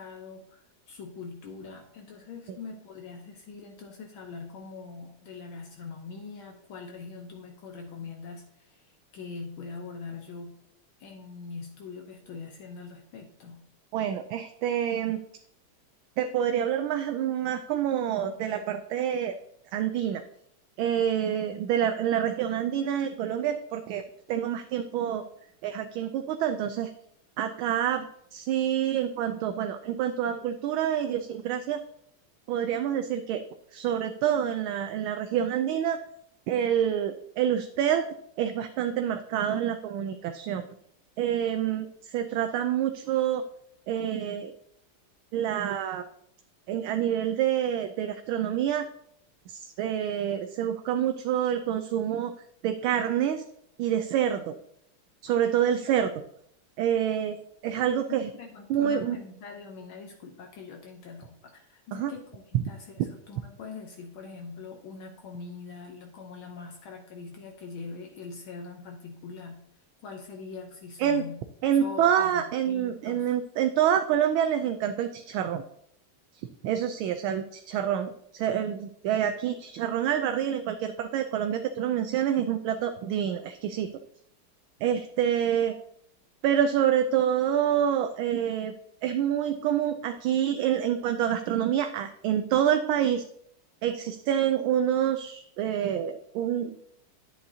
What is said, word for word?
su cultura. Entonces, ¿me podrías decir, entonces, hablar como de la gastronomía? ¿Cuál región tú me co- recomiendas que pueda abordar yo en mi estudio que estoy haciendo al respecto? Bueno, este, te podría hablar más, más como de la parte andina, eh, de la, la región andina de Colombia, porque tengo más tiempo es aquí en Cúcuta, entonces acá sí, en cuanto, bueno, en cuanto a cultura e idiosincrasia, podríamos decir que sobre todo en la, en la región andina, el, el usted es bastante marcado en la comunicación. Em, se trata mucho eh, la, en- a nivel de, de gastronomía, se, se busca mucho el consumo de carnes y de cerdo, sobre todo el cerdo. Eh, es algo que es De pronto muy... una pregunta, Diomina, disculpa que yo te interrumpa. Ya Ajá. que comentas eso, tú me puedes decir, por ejemplo, una comida lo- como la más característica que lleve el cerdo en particular. ¿Cuál sería si En, son en sopas, toda, en, refritos? en, en toda Colombia les encanta el chicharrón. Eso sí, o sea, el chicharrón. O sea, el- eh, aquí chicharrón al barril, en cualquier parte de Colombia que tú lo menciones, es un plato divino, exquisito. Este, pero sobre todo eh, es muy común aquí en, en cuanto a gastronomía, a- en todo el país existen unos, eh, un-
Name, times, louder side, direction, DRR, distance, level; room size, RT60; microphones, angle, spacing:
voice 1, 0.0-8.8 9.1-10.6 11.0-13.7 57.7-69.6 70.0-71.4 71.8-73.3, left 4 dB, 70° left, 2 dB, 1.6 m, -42 dB
voice 2, 13.9-15.2 16.2-19.3 19.7-20.2 20.8-24.0 24.3-25.2 25.6-26.9 27.4-31.8 32.5-33.4 33.7-36.0 36.5-38.1 38.4-40.7 41.2-43.4 43.9-44.5 45.3-46.0 46.7-48.9 49.5-52.3 52.6-53.4 53.8-54.6 55.2-56.1 56.8-57.4 57.6-58.3 58.7-59.2 61.9-62.1 71.0-71.2 71.6-75.6 76.6-83.9 84.8-85.7 86.4-88.7 89.0-93.2 93.8-96.9, right 9 dB, 75° right, 7 dB, 1.3 m, -27 dB
10.5 x 8.3 x 2.7 m, 0.71 s
omnidirectional pair, 2.4 m